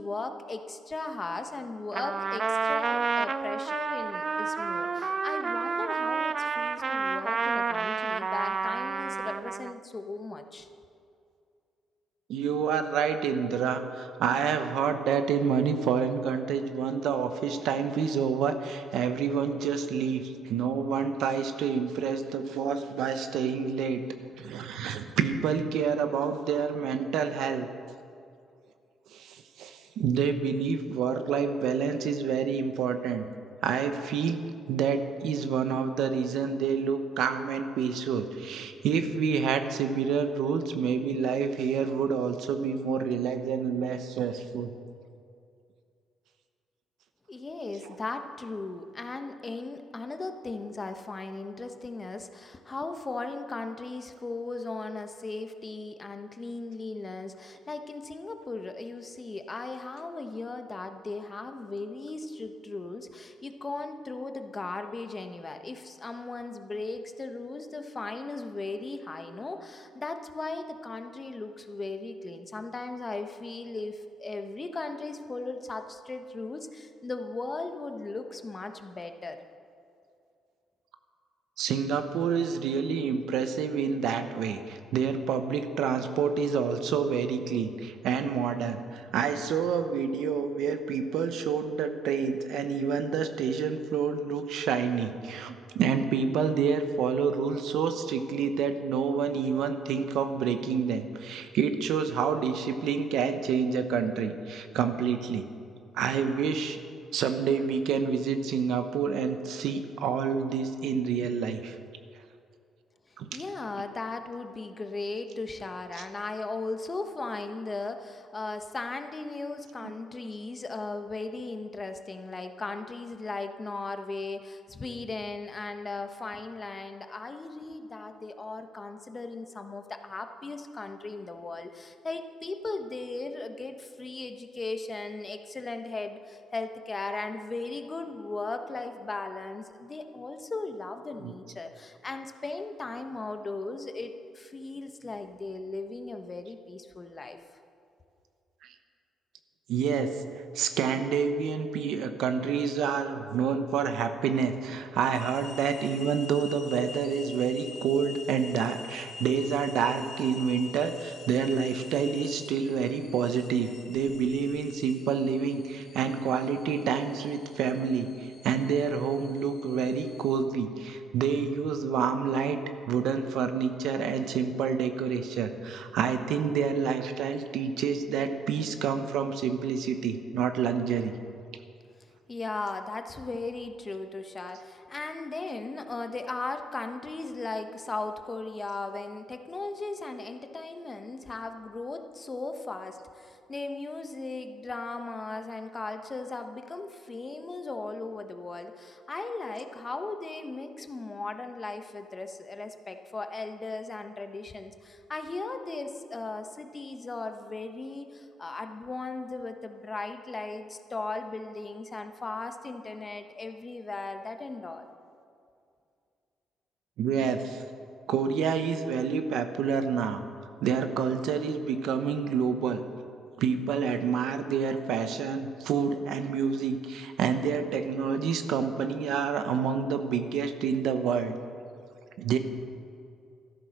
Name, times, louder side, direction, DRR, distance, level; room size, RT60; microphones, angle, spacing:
voice 1, 0.0-10.7 47.3-79.4 113.3-147.4 182.3-214.8, left 3 dB, 30° left, 7 dB, 1.1 m, -37 dB
Trumpet, 1.9-9.8, right 5 dB, 40° right, 0.4 m, -30 dB
voice 2, 12.3-24.0 24.3-27.7 29.1-33.3 33.6-34.4 34.7-44.7 81.6-105.4 105.9-106.8 107.1-111.8 113.2-113.3 115.9-116.0 141.2-141.3 148.6-148.7 149.7-150.1 150.5-172.6 172.9-181.1 217.0-217.6 218.1-220.2 220.6-222.8 223.4-231.4 232.2-232.4, right 6 dB, 80° right, 9 dB, 0.9 m, -28 dB
sound 1, 155.1-170.4, left 4 dB, 55° left, 2.0 m, -47 dB
13.0 x 11.0 x 6.6 m, 2.4 s
cardioid pair, 90°, 0 cm